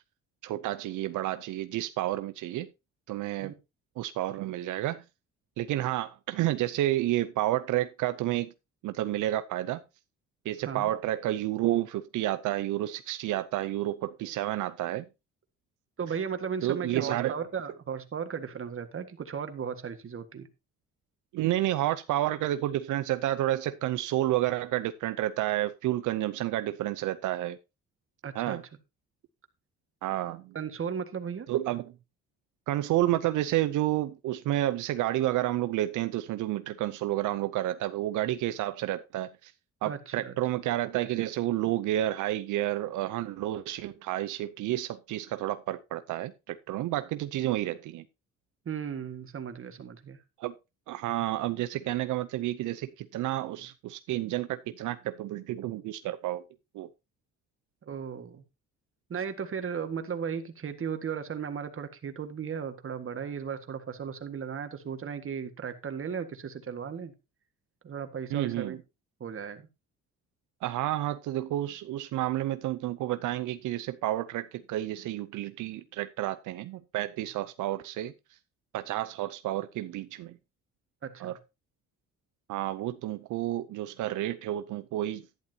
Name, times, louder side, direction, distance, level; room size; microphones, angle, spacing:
voice 1, 0.4-2.7 3.1-3.5 4.0-5.0 5.6-8.5 8.8-9.8 10.4-15.0 16.6-17.3 21.3-27.6 28.3-28.6 30.0-30.6 31.5-31.9 32.7-39.5 39.8-48.0 50.4-50.5 50.9-56.4 56.7-56.9 68.3-68.8 70.6-78.1 78.7-80.4 81.2-81.4 82.5-85.2, right 14 dB, 80° right, 0.6 m, -30 dB
voice 2, 16.0-20.5 28.2-28.6 30.5-31.5 39.8-40.4 48.7-50.2 57.8-58.4 59.1-67.1 67.8-68.8 69.2-69.7 81.0-81.4, right 7 dB, 45° right, 1.7 m, -36 dB
11.5 x 11.0 x 2.8 m
cardioid pair, 90°, 30 cm